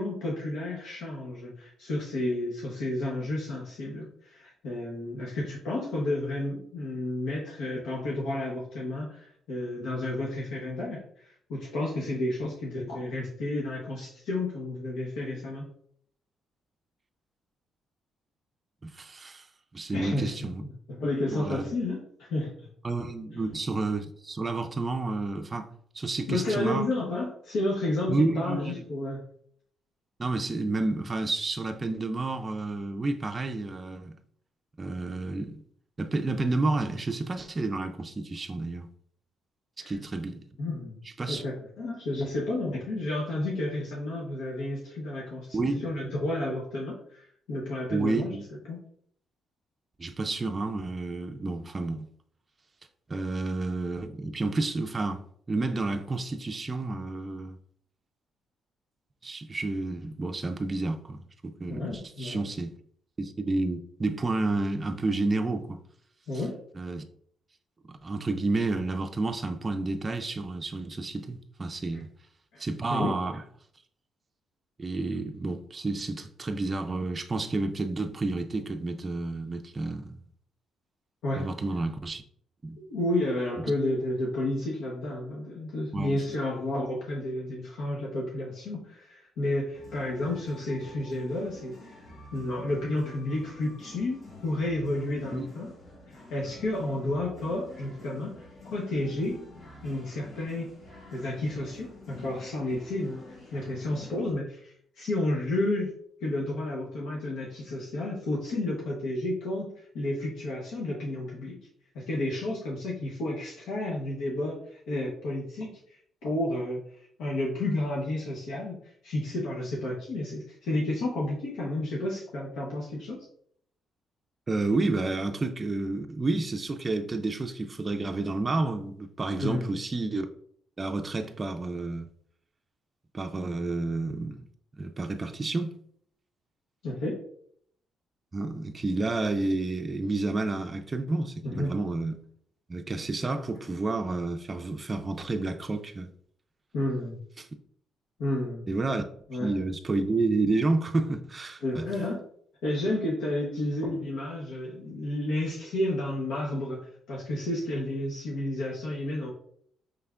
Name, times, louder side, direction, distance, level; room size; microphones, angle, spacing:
voice 1, 0.0-15.6 19.9-22.7 23.3-23.4 26.3-29.2 39.8-39.9 40.6-41.0 41.3-48.3 48.7-48.8 61.7-62.5 66.3-66.6 71.9-72.0 72.5-72.6 72.9-73.2 81.2-81.5 82.8-92.0 92.3-95.7 96.1-99.4 99.8-100.7 101.1-105.9 106.2-111.6 111.9-115.7 116.2-118.8 119.0-123.2 129.4-129.7 136.8-137.2 141.4-141.7 146.7-147.2 148.2-148.7 149.3-149.5 151.6-152.2 152.6-159.3, left 1 dB, 85° left, 0.9 m, -31 dB
voice 2, 18.8-19.5 19.7-20.6 21.3-21.7 22.8-26.9 28.1-28.8 30.2-34.2 34.8-35.6 36.0-38.9 39.9-40.4 41.2-41.4 45.5-45.8 47.9-48.5 50.0-52.1 53.1-57.6 59.2-62.8 63.2-65.8 66.8-67.0 67.9-72.1 72.6-73.4 74.8-80.2 81.3-82.2 82.6-82.8 85.9-86.2 95.3-95.5 124.5-130.3 130.8-132.1 133.1-134.4 134.8-135.8 138.3-142.2 142.7-146.1 147.4-147.5 148.7-149.0 149.4-151.9, right 2 dB, 30° right, 0.4 m, -30 dB
sound 1, 89.7-104.3, left 2 dB, 55° left, 1.2 m, -48 dB
5.0 x 3.4 x 2.4 m
cardioid pair, 90°, 0 cm